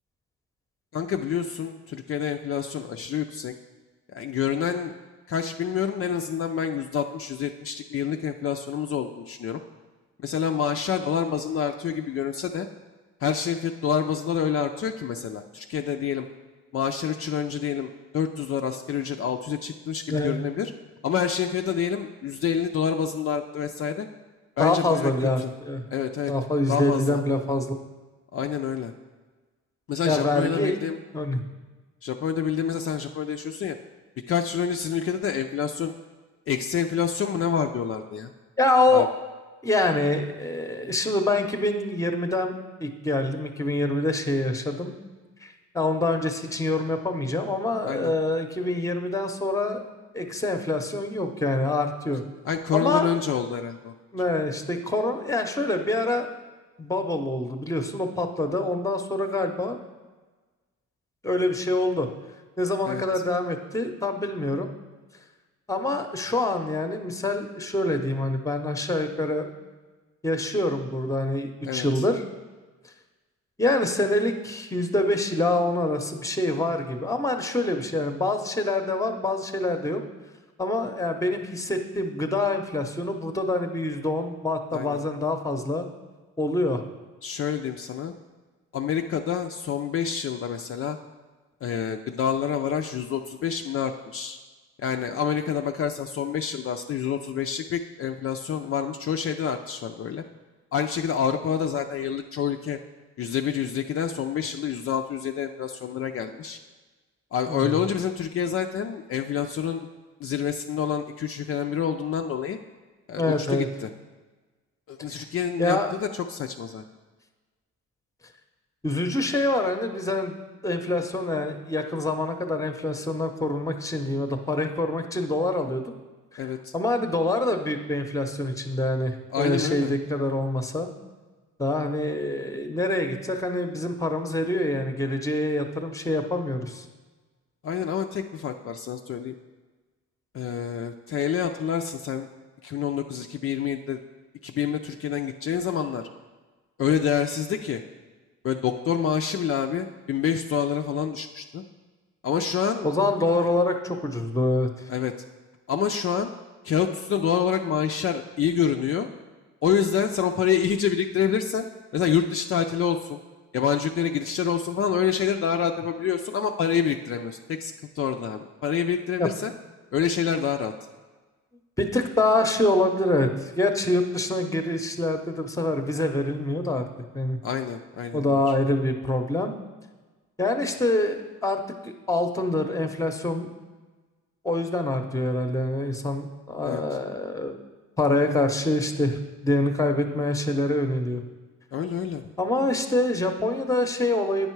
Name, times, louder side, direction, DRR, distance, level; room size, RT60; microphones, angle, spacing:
voice 1, 0.9-3.5 4.1-4.9 5.3-9.6 10.2-12.7 13.2-16.3 16.7-20.7 21.0-24.1 24.6-25.1 25.4-25.5 25.9-26.3 26.7-27.2 28.3-28.9 29.9-31.0 32.0-33.8 34.3-35.9 36.5-38.3 38.9-39.1 47.8-48.1 52.4-53.9 62.9-63.0 71.6-72.0 84.7-85.0 87.2-88.1 88.7-91.0 91.6-94.4 94.8-100.2 100.7-102.8 103.2-106.6 107.3-109.9 110.2-112.6 113.1-113.9 114.9-116.8 126.4-126.7 129.3-129.9 137.6-139.3 140.3-142.3 142.6-144.0 144.4-146.0 146.8-147.8 148.4-151.6 152.2-152.9 154.9-155.1 155.7-156.3 156.6-159.1 159.6-161.7 161.9-163.2 163.5-169.5 169.9-170.7 177.4-178.4 186.6-186.8 191.7-192.2, left 8 dB, 45° left, 4 dB, 0.4 m, -27 dB
voice 2, 24.6-25.8 26.3-27.8 30.0-30.7 31.1-31.4 38.6-39.1 39.6-44.9 45.4-49.8 50.1-52.2 52.7-53.2 54.1-56.3 56.8-59.8 61.2-62.1 62.6-64.7 65.7-69.5 70.2-72.2 73.6-80.0 80.6-85.9 86.4-86.8 107.5-107.7 113.2-113.7 115.1-115.3 115.6-115.9 118.8-120.4 120.6-125.9 126.4-130.9 131.6-136.8 152.8-154.9 169.2-169.3 171.8-176.8 177.1-177.4 178.1-179.6 180.4-183.5 184.4-187.6 188.0-191.2 192.4-194.5, left 2 dB, 10° left, 6 dB, 0.8 m, -25 dB
9.1 x 5.5 x 4.6 m, 1.3 s
cardioid pair, 90°, 30 cm